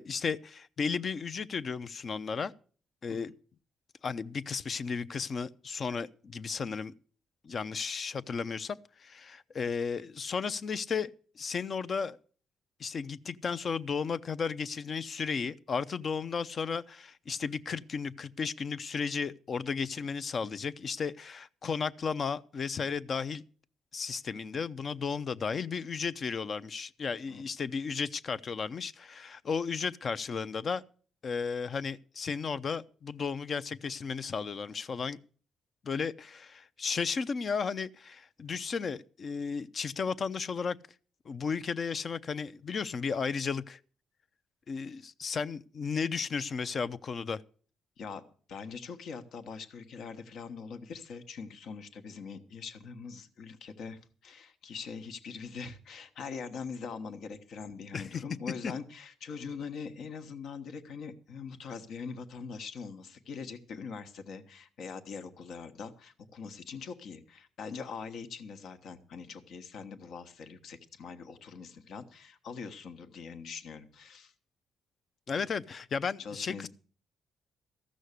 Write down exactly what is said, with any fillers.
İşte belli bir ücret ödüyormuşsun onlara. Ee, hani bir kısmı şimdi bir kısmı sonra gibi sanırım, yanlış hatırlamıyorsam. Ee, sonrasında işte senin orada işte gittikten sonra doğuma kadar geçireceğin süreyi artı doğumdan sonra işte bir kırk günlük kırk beş günlük süreci orada geçirmeni sağlayacak. İşte konaklama vesaire dahil sisteminde buna doğum da dahil bir ücret veriyorlarmış. Yani işte bir ücret çıkartıyorlarmış. O ücret karşılığında da e, hani senin orada bu doğumu gerçekleştirmeni sağlıyorlarmış falan. Böyle şaşırdım ya, hani düşsene, e, çifte vatandaş olarak bu ülkede yaşamak, hani biliyorsun, bir ayrıcalık. E, sen ne düşünürsün mesela bu konuda? Ya bence çok iyi, hatta başka ülkelerde falan da olabilirse, çünkü sonuçta bizim yaşadığımız ülkede ki şey hiçbir vize her yerden vize almanı gerektiren bir hani durum. O yüzden çocuğun hani en azından direkt hani e, bu tarz bir hani vatandaşlığı olması gelecekte üniversitede veya diğer okullarda okuması için çok iyi. Bence aile için de zaten hani çok iyi. Sen de bu vasıtayla yüksek ihtimal bir oturum izni falan alıyorsundur diye hani düşünüyorum. Evet, evet. Ya ben şey Çalışma kıs- izni.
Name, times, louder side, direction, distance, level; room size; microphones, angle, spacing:
voice 1, 0.0-2.5 3.0-3.3 4.0-6.9 7.4-12.2 12.8-23.4 23.9-30.8 31.2-35.2 35.8-40.8 41.2-43.8 44.7-47.4 57.9-58.2 58.6-58.7 75.3-76.7, left 5 dB, 45° left, 0.6 m, -34 dB
voice 2, 48.5-74.3 76.2-76.7, left 5 dB, 70° left, 1.3 m, -43 dB
14.0 x 6.3 x 8.2 m
cardioid pair, 90°, 0 cm